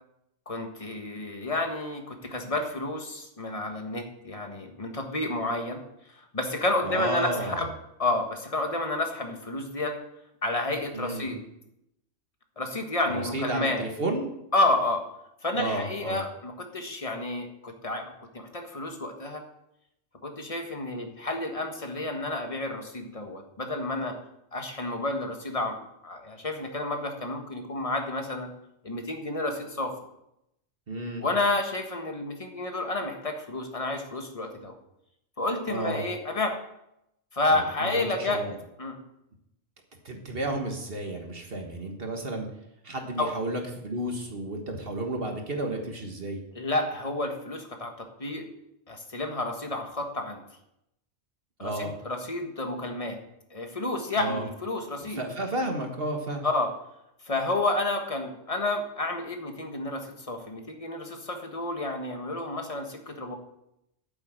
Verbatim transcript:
كنت يعني كنت كسبان فلوس من على النت يعني من تطبيق معيّن، بس كان قدّامي إن أنا أسحب آه. آه، بس كان قدّامي إن أنا أسحب الفلوس ديّة على هيئة إمم. رصيد، رصيد يعني رصيد على مكالمات. التليفون؟ آه، آه، فأنا آه، الحقيقة آه. ما كنتش يعني كنت ع كنت محتاج فلوس وقتها، فكنت شايف إن الحل الأمثل ليّا إن أنا أبيع الرصيد دوّة، بدل ما أنا أشحن موبايل لرصيد عم يعني شايف إن كان المبلغ كان ممكن يكون معدّي مثلًا الميتين جنيه رصيد صافي. إمم. وأنا شايف إن الميتين جنيه دول أنا محتاج فلوس، أنا عايز فلوس في الوقت دوّة، فقُلت أمّا آه. إيه، أبيعهم. طب فحقيقي معلش لجأت هو إمم. ت ت تبيعهم إزاي؟ يعني مش فاهم، يعني أنت مثلًا حد أو بيحوّل لك فلوس وأنت بتحوّلهم له بعد كده والّا هي بتمشي إزاي؟ لأ، هو الفلوس كانت على التطبيق، أستلمها رصيد على الخط عندي، رصيد آه. رصيد مكالمات، آآ فلوس يعني، آه. فلوس ف رصيد. ف فاهمك آه، فاهمك. آه، فهو أنا كان أنا أعمل إيه بميتين جنيه رصيد صافي؟ ميتين جنيه رصيد صافي دول يعني يعملوا لهم مثلًا سكة ربع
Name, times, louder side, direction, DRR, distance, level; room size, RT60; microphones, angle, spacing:
voice 1, 0.5-5.8 6.1-7.7 8.0-9.9 10.4-11.4 12.6-13.8 14.5-15.0 15.4-19.4 20.2-24.1 24.5-28.5 28.8-29.9 31.2-34.8 35.4-36.6 37.3-38.4 38.8-39.0 43.2-43.3 46.5-48.4 48.9-50.4 51.6-53.2 53.5-55.2 56.4-56.7 57.2-63.4, left 2 dB, 30° left, 4 dB, 1.5 m, -30 dB
voice 2, 6.8-7.7 10.9-11.3 13.1-14.3 15.5-16.2 30.9-31.2 35.7-36.0 37.5-38.6 40.0-42.5 42.8-46.4 51.6-51.9 54.2-54.5 55.1-56.4, right 2 dB, 50° right, 3 dB, 1.7 m, -32 dB
8.9 x 7.7 x 7.5 m, 0.83 s
omnidirectional pair, 1.3 m